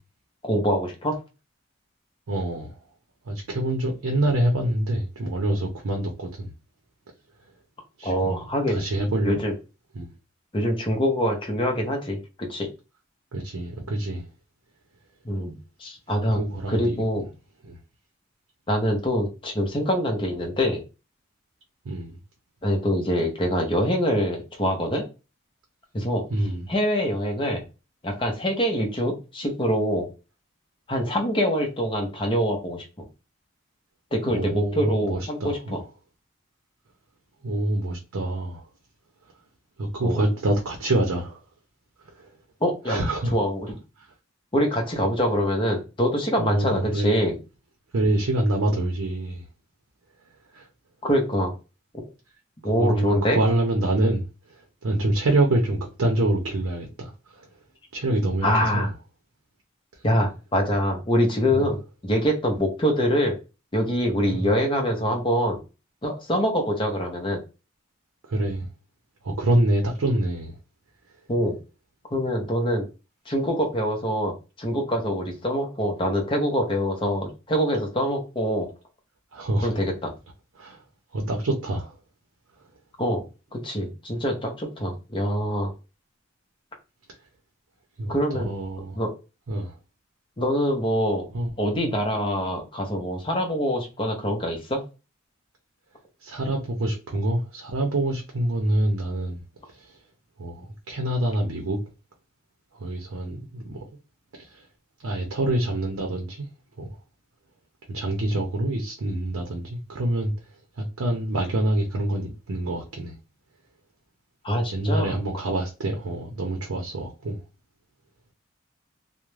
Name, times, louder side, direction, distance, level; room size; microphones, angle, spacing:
voice 1, 0.4-1.2 8.0-8.8 9.2-9.5 10.5-12.7 15.2-16.4 16.7-17.3 18.7-20.8 22.6-25.0 25.9-26.2 26.7-27.6 28.0-30.1 30.9-33.1 34.1-35.8 40.0-40.2 42.6-43.0 43.3-43.8 44.5-47.4 51.0-51.5 52.6-53.4 58.4-58.9 60.0-63.3 63.7-65.6 66.0-67.4 71.3-71.6 72.1-72.8 73.3-78.7 79.6-80.1 83.0-83.2 83.5-85.7 88.1-88.5 89.0-89.1 90.4-91.3 91.6-94.8 114.4-115.1, equal, 25° left, 0.6 m, -24 dB
voice 2, 2.3-2.8 3.3-6.5 8.0-9.4 9.9-10.1 13.3-14.2 16.3-17.0 17.6-17.8 21.8-22.2 26.3-26.7 34.3-35.8 37.4-38.6 39.8-41.4 42.1-42.3 42.9-43.4 44.0-44.1 46.4-47.2 47.9-49.4 50.5-50.7 52.8-54.2 54.8-57.5 57.9-58.9 61.5-61.6 64.3-64.5 68.3-68.7 69.2-70.5 79.3-79.7 80.6-80.8 81.1-82.0 88.0-89.0 89.5-89.7 91.3-91.9 96.2-99.4 99.7-100.0 100.4-101.8 102.7-103.8 104.3-104.7 105.0-106.5 106.8-106.9 107.9-110.3 110.8-113.2 114.7-117.4, right 1 dB, 85° right, 0.6 m, -26 dB
2.4 x 2.1 x 3.0 m
head